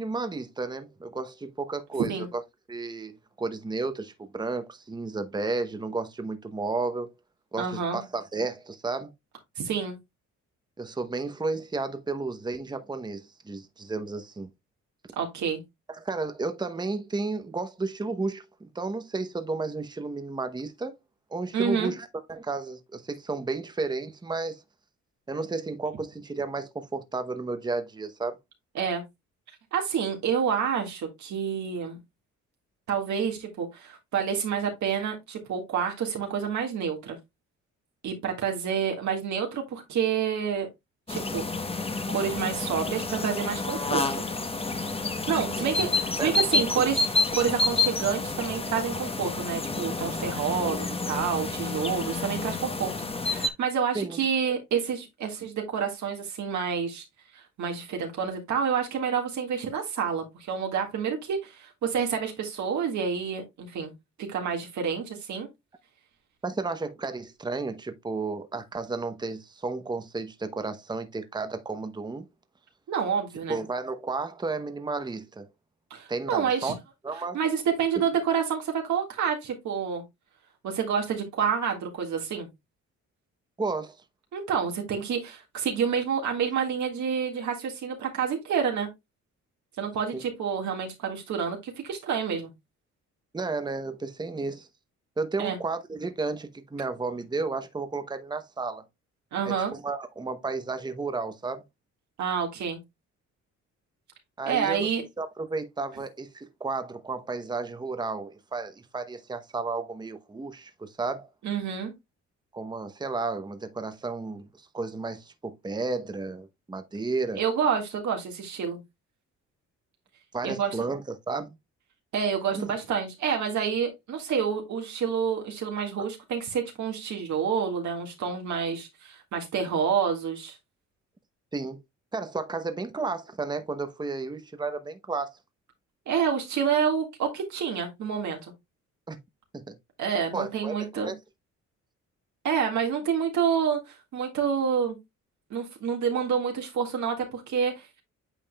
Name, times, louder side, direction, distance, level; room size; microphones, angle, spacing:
voice 1, 0.0-2.4 2.7-7.1 7.5-9.1 10.8-14.5 15.9-20.9 21.3-24.6 25.3-28.4 45.6-45.7 46.2-46.9 53.9-54.2 66.4-72.3 73.5-75.5 76.1-76.7 77.0-77.4 78.0-78.1 83.6-84.0 93.3-94.7 95.2-98.8 99.4-101.6 104.4-104.9 105.2-111.3 112.5-117.4 120.3-121.5 122.5-122.7 131.5-131.8 132.1-135.4 139.1-139.2 139.5-139.8 140.3-141.2, right 3 dB, 15° right, 0.9 m, -32 dB
voice 2, 7.6-8.0 9.6-10.0 15.2-15.6 21.5-21.9 28.8-29.0 29.7-32.0 32.9-37.2 38.0-40.7 41.1-41.4 42.1-44.2 45.3-47.0 47.4-57.0 57.3-63.9 64.2-65.5 72.9-73.6 75.9-76.7 77.3-80.0 80.6-82.5 84.3-88.9 89.8-92.5 95.4-95.6 99.3-99.7 102.2-102.8 104.4-105.0 111.4-111.9 117.4-118.8 120.4-120.7 122.1-130.6 136.1-138.5 140.0-141.1 142.4-145.0 145.5-148.0, right 7 dB, 70° right, 1.9 m, -28 dB
sound 1, 41.1-53.5, left 3 dB, 20° left, 1.0 m, -29 dB
8.9 x 4.7 x 2.3 m
cardioid pair, 90°, 30 cm